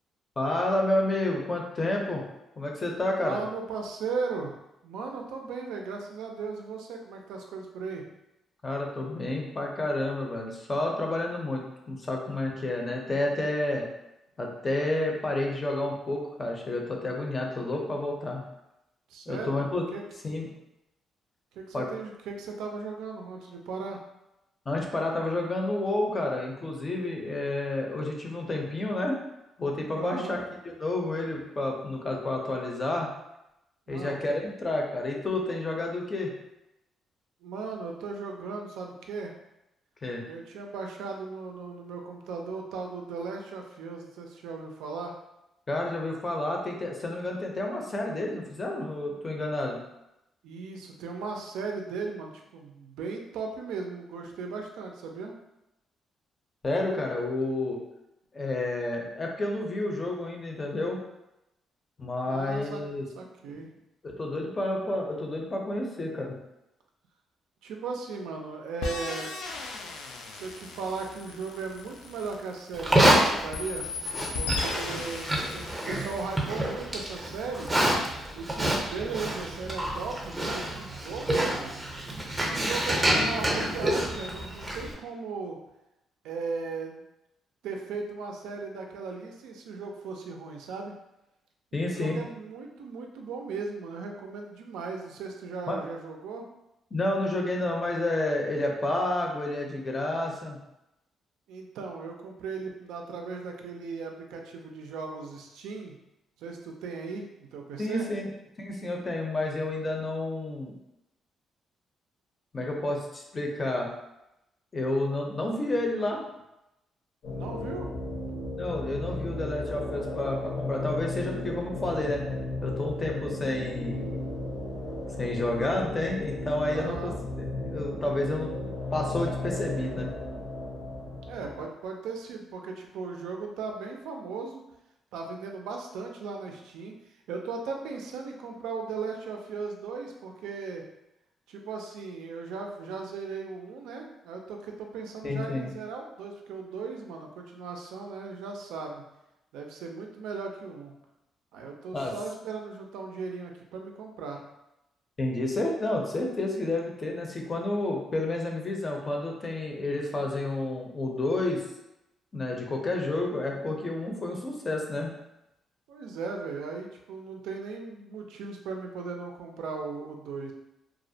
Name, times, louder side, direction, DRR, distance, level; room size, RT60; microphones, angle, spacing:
voice 1, 0.4-2.2 2.6-3.4 8.6-13.9 14.4-18.4 19.3-19.9 20.2-20.5 21.7-21.9 24.7-29.2 29.6-30.4 30.6-33.1 33.9-36.3 40.0-40.2 45.7-49.8 56.6-57.8 58.3-61.0 62.0-63.0 64.0-66.3 91.7-92.2 95.7-95.8 96.9-100.6 107.8-108.3 108.6-110.7 112.5-113.9 114.7-116.2 118.6-122.2 122.6-124.1 125.2-128.5 128.9-130.1 145.2-145.7 151.9-152.1 155.2-161.6 162.3-165.1, left 2 dB, 30° left, 1 dB, 0.5 m, -30 dB
voice 2, 3.2-4.5 4.8-8.1 19.1-20.0 21.5-24.0 30.0-30.4 33.9-34.2 37.4-39.3 40.2-45.2 50.4-55.3 62.2-62.8 63.1-63.7 67.6-69.3 70.3-73.8 74.4-77.7 78.3-81.8 82.4-85.6 86.2-87.0 87.6-90.9 91.7-96.5 101.5-106.0 106.4-108.1 115.5-115.8 117.3-117.9 126.7-127.2 131.3-134.6 135.1-136.9 137.3-140.8 141.5-149.0 149.5-150.9 151.5-154.4 160.1-160.3 165.9-170.5, right 4 dB, 90° right, 2 dB, 0.3 m, -37 dB
sound 1, 68.8-73.1 73.5-76.2, left 3 dB, 90° left, 0.3 m, -36 dB
Livestock farm animals working animals, 72.7-84.9, right 1 dB, 15° right, 0.5 m, -28 dB
sound 2, 117.2-131.6, left 2 dB, 70° left, 0.7 m, -35 dB
2.4 x 2.1 x 2.6 m, 0.89 s
cardioid pair, 90°, 0 cm